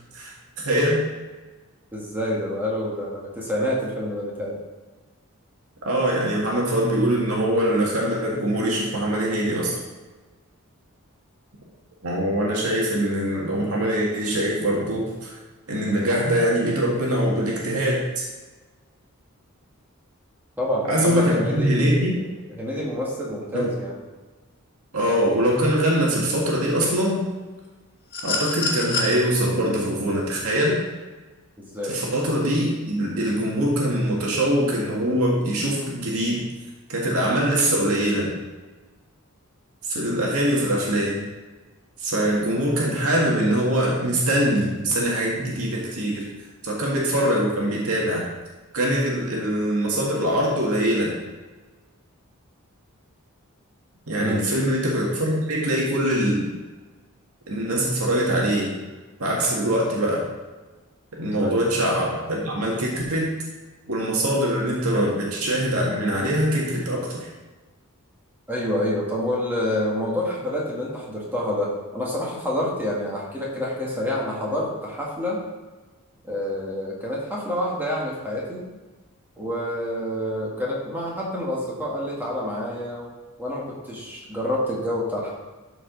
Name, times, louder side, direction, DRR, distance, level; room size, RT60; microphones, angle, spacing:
voice 1, 0.1-1.0 5.8-9.8 12.0-15.4 15.7-18.0 20.9-22.1 23.5-23.7 24.9-27.3 28.2-30.8 31.9-36.4 36.9-38.3 39.8-41.2 42.0-46.2 46.6-48.2 48.7-51.1 54.1-56.5 57.5-58.8 59.2-60.2 61.1-63.3 63.9-67.3, right 1 dB, 75° right, -3 dB, 1.9 m, -23 dB
voice 2, 1.9-4.6 20.6-22.3 22.6-23.9 31.6-32.0 54.2-54.5 61.4-61.7 68.5-75.4 76.2-78.7 79.4-83.1 83.4-85.3, left 1 dB, 10° right, -5 dB, 1.8 m, -28 dB
alien signal, 28.1-29.1 30.7-30.8, left 4 dB, 45° left, 1.6 m, -26 dB
12.0 x 5.0 x 4.0 m, 1.2 s
head